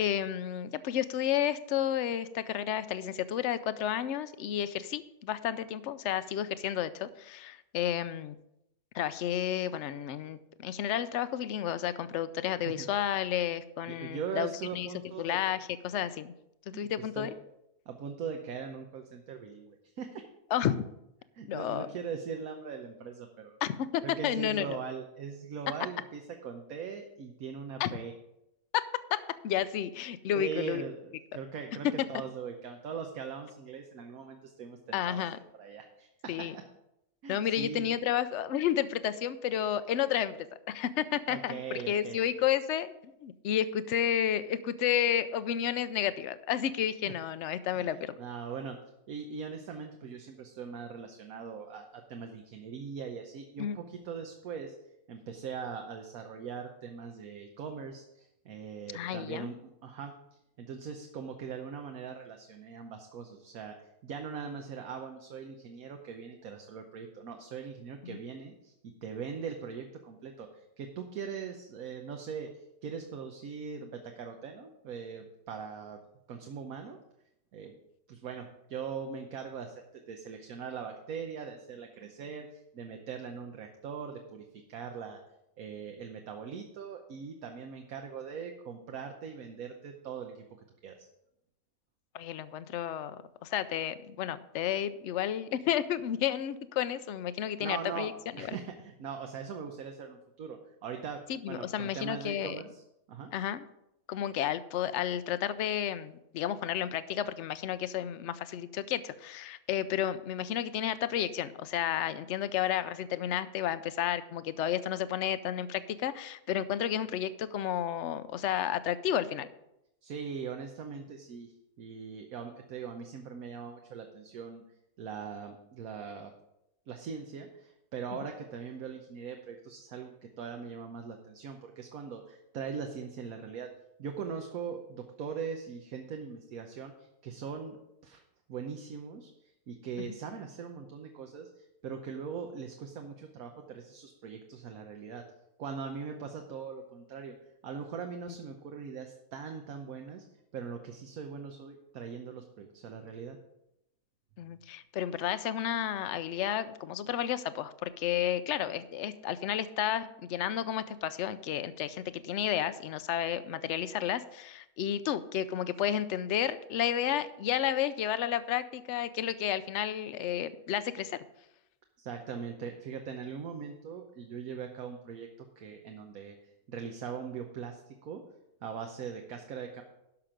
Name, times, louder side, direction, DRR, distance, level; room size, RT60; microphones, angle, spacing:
voice 1, 0.0-8.3 8.9-14.9 15.2-15.6 15.8-16.3 16.7-17.3 20.5-20.8 21.4-21.9 23.6-24.8 27.8-27.9 28.7-28.8 29.1-30.8 34.9-35.4 36.3-36.5 37.3-40.4 40.7-42.9 43.2-48.1 53.6-53.8 58.9-59.5 68.0-68.2 92.1-93.2 93.4-98.1 98.4-98.6 101.3-102.6 103.3-103.6 104.1-119.5 140.0-140.1 154.4-171.2, left 10 dB, 65° left, 14 dB, 0.8 m, -31 dB
voice 2, 13.9-15.4 16.7-17.3 17.9-20.2 20.6-20.7 21.3-23.6 24.0-28.1 30.3-36.6 37.2-37.8 41.3-42.5 47.1-47.2 47.7-48.8 49.1-54.8 55.1-60.1 60.6-76.0 76.3-77.0 77.5-77.7 78.1-85.2 85.6-90.4 90.8-91.1 97.6-98.1 98.4-102.8 103.1-103.3 120.0-121.5 121.8-124.6 125.0-126.3 126.9-133.7 134.0-138.2 138.5-145.2 145.6-147.3 147.6-150.2 150.5-153.4 172.0-176.4 176.7-178.2 178.6-179.8, right 6 dB, 70° right, 4 dB, 1.3 m, -41 dB
12.0 x 5.9 x 5.0 m, 0.85 s
omnidirectional pair, 1.6 m